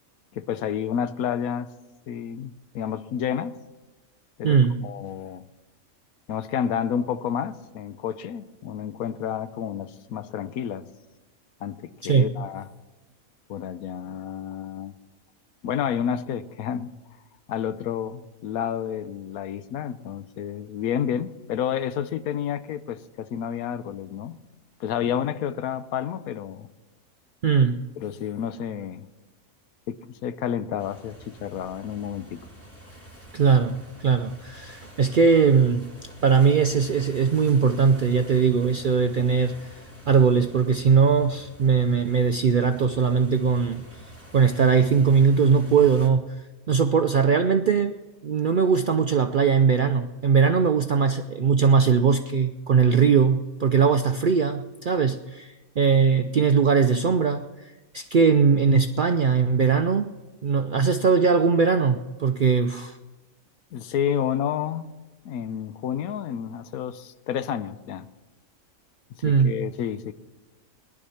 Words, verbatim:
que pues hay unas playas, sí, digamos, llenas, pero Mm, como, digamos que andando un poco más en coche, uno encuentra como unas más tranquilas. sí. Antequera, por allá. Bueno, hay unas que quedan al otro lado de la isla, entonces, bien, bien. Pero eso sí tenía que, pues casi no había árboles, ¿no? Pues había una que otra palma, pero, Mm. pero sí uno se, se, se calentaba, se achicharraba en un momentico. Claro, claro. Es que mm, para mí es, es, es- es muy importante, ya te digo, eso de tener árboles, porque si no me, me- me deshidrato solamente con, con estar ahí cinco minutos, no puedo, no, no soporto. O sea, realmente no me gusta mucho la playa en verano. En verano me gusta más, mucho más el bosque con el río, porque el agua está fría, ¿sabes? Eh, tienes lugares de sombra. Es que en, en España, en verano, no, ¿has estado ya algún verano? Porque... uf, Sí, uno en junio, en hace dos, tres años ya. Así que mm. sí, sí.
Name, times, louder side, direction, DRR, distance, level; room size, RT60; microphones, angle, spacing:
voice 1, 0.3-1.7 2.1-3.5 4.4-5.5 6.3-10.9 11.6-12.7 13.5-14.9 15.6-16.9 17.5-24.4 24.8-26.7 28.0-29.0 29.9-32.5 63.7-64.9 65.2-68.1 69.2-70.1, left 8 dB, 90° left, 13 dB, 1.1 m, -30 dB
voice 2, 4.4-4.8 12.0-12.3 27.4-27.8 33.3-35.9 36.2-39.5 40.1-43.8 44.3-46.3 46.7-48.0 48.2-57.5 57.9-60.1 60.4-63.0 69.2-69.5, right 5 dB, 65° right, 7 dB, 0.5 m, -20 dB
sound 1, 30.8-46.1, right 1 dB, 10° left, 1.7 m, -47 dB
19.0 x 11.0 x 5.7 m, 1.2 s
omnidirectional pair, 1.5 m